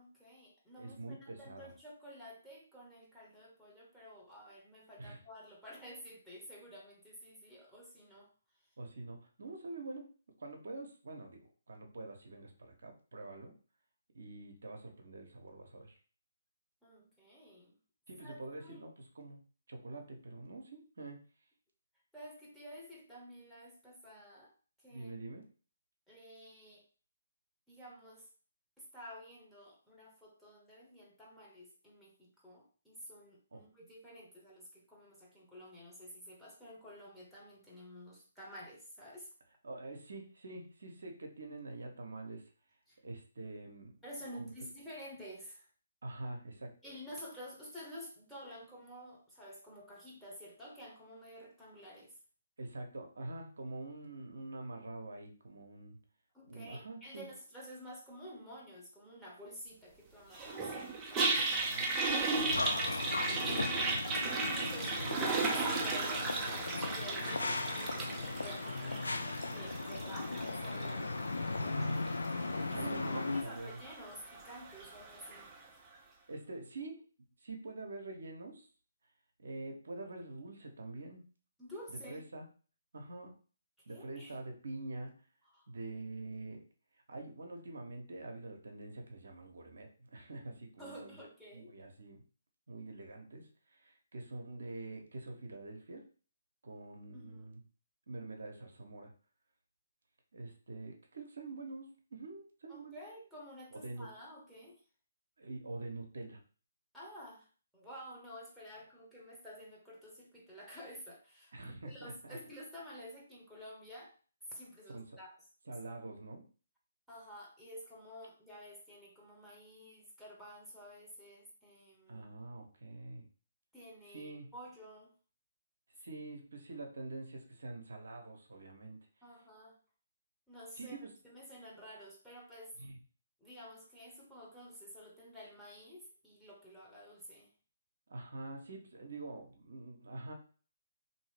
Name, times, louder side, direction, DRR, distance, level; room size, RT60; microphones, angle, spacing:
voice 1, 0.0-8.3 16.8-17.8 18.2-18.9 22.1-24.5 24.8-25.1 26.1-26.8 27.7-28.3 28.8-39.3 42.9-43.0 44.0-45.7 46.8-52.1 56.3-60.7 61.1-61.4 62.3-63.7 64.5-65.0 65.3-69.2 69.4-71.7 72.7-75.5 81.6-82.2 83.8-84.4 85.5-85.7 90.8-91.8 97.1-97.5 102.7-104.8 106.9-107.5 107.7-111.5 111.8-114.1 114.5-115.3 117.1-122.3 123.7-125.1 126.1-126.2 129.2-129.8 130.5-131.0 131.2-132.8 133.4-137.5, equal, ahead, -6 dB, 0.9 m, -51 dB
voice 2, 0.8-1.7 5.0-5.2 8.8-10.1 10.4-13.5 14.1-16.0 18.1-19.4 19.7-21.2 24.9-25.4 33.5-33.6 39.6-42.5 43.0-44.0 46.0-46.7 52.6-56.0 56.5-57.3 61.3-62.0 62.3-63.2 64.8-65.2 71.5-72.0 72.7-73.8 76.3-77.0 77.4-78.7 79.4-81.2 82.1-82.5 82.9-83.4 83.9-85.3 85.7-86.7 86.9-91.2 91.5-92.2 92.7-96.0 96.6-97.6 98.1-99.1 100.3-103.0 103.7-104.1 105.4-106.4 111.5-112.4 114.9-115.2 115.7-116.5 122.1-123.2 124.1-124.5 126.0-129.0 130.8-131.1 132.8-132.9 138.1-140.3, right 2 dB, 65° right, 3 dB, 0.7 m, -45 dB
Toilet flush, 60.3-75.5, right 3 dB, 15° right, 0.5 m, -36 dB
sound 1, 62.5-73.4, left 3 dB, 70° left, 0.4 m, -37 dB
2.7 x 2.7 x 3.2 m, 0.39 s
figure-of-eight pair, 140°, 0 cm